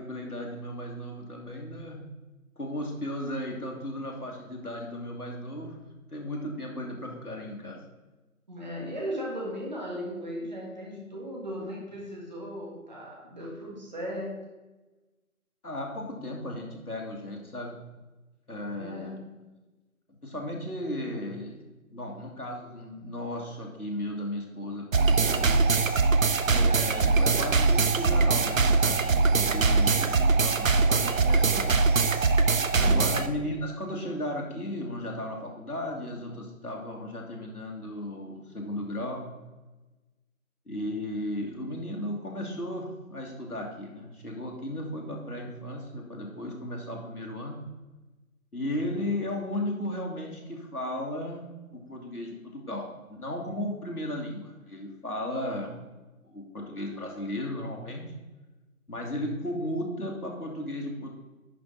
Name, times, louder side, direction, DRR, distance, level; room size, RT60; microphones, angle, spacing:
voice 1, 0.0-2.1 2.6-5.8 6.1-7.8 15.6-17.8 18.5-19.2 20.2-21.6 21.9-25.7 26.5-31.9 32.8-39.4 40.7-47.7 48.5-55.7 56.2-58.1 58.9-61.1, left 1 dB, 85° left, 0 dB, 2.2 m, -35 dB
voice 2, 8.5-14.4 18.7-19.4 32.7-33.4, equal, 30° right, -2 dB, 1.6 m, -37 dB
sound 1, 24.9-33.3, right 4 dB, 65° right, 0.6 m, -22 dB
10.0 x 4.0 x 4.1 m, 1.1 s
figure-of-eight pair, 160°, 44 cm